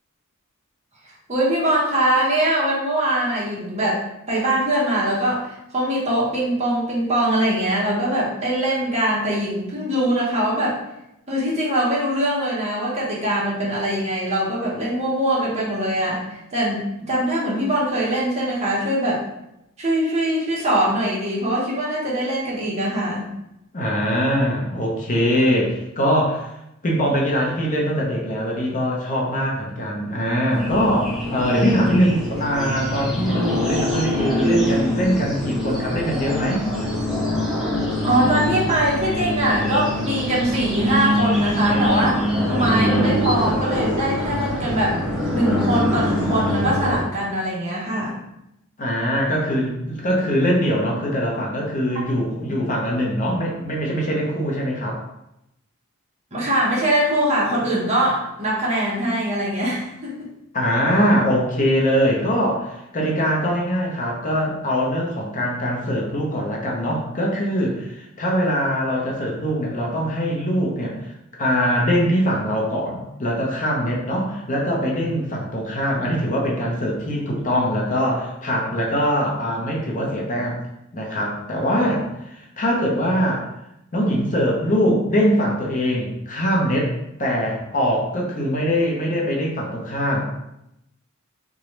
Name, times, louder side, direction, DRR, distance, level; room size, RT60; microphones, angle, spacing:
voice 1, 1.3-10.8 11.3-19.2 19.8-23.3 38.0-45.0 45.3-48.1 52.5-52.6 56.3-60.3, right 1 dB, 30° right, -5 dB, 1.1 m, -22 dB
voice 2, 23.7-26.6 26.8-36.7 48.8-55.0 60.5-71.1 71.4-80.6 80.9-83.5 83.9-86.9 87.2-90.3, equal, 40° left, -2 dB, 0.7 m, -22 dB
sound 1, 30.5-47.0, equal, ahead, 0.9 m, -24 dB
3.6 x 3.0 x 3.1 m, 0.85 s
head